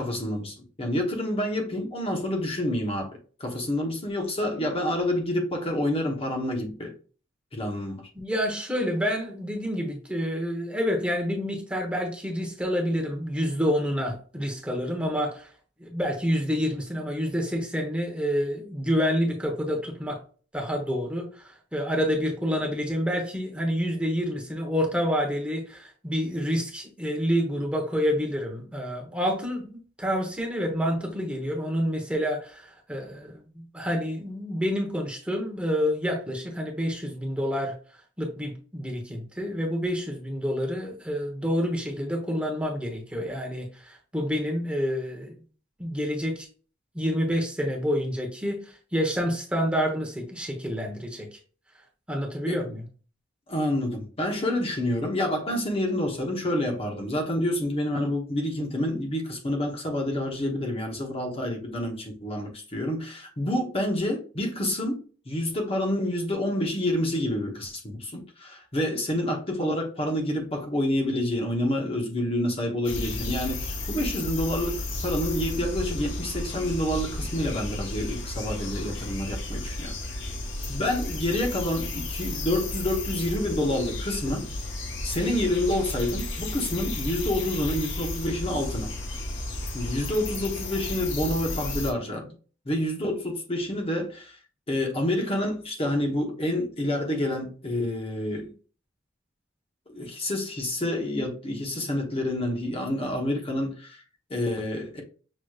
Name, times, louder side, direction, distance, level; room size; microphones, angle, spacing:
voice 1, 0.0-6.9 7.5-8.0 52.5-52.7 53.5-65.0 65.3-74.8 75.0-79.9 80.7-84.5 85.0-88.9 89.7-92.3 92.7-94.4 94.7-98.5 99.9-104.0 104.3-105.0, left 1 dB, 30° left, 1.0 m, -28 dB
voice 2, 8.1-15.5 15.8-20.2 20.5-45.4 45.8-46.5 46.9-51.3 52.1-52.8, equal, 5° right, 1.0 m, -28 dB
sound 1, 72.8-91.9, left 1 dB, 65° left, 1.0 m, -33 dB
6.2 x 3.0 x 2.4 m
head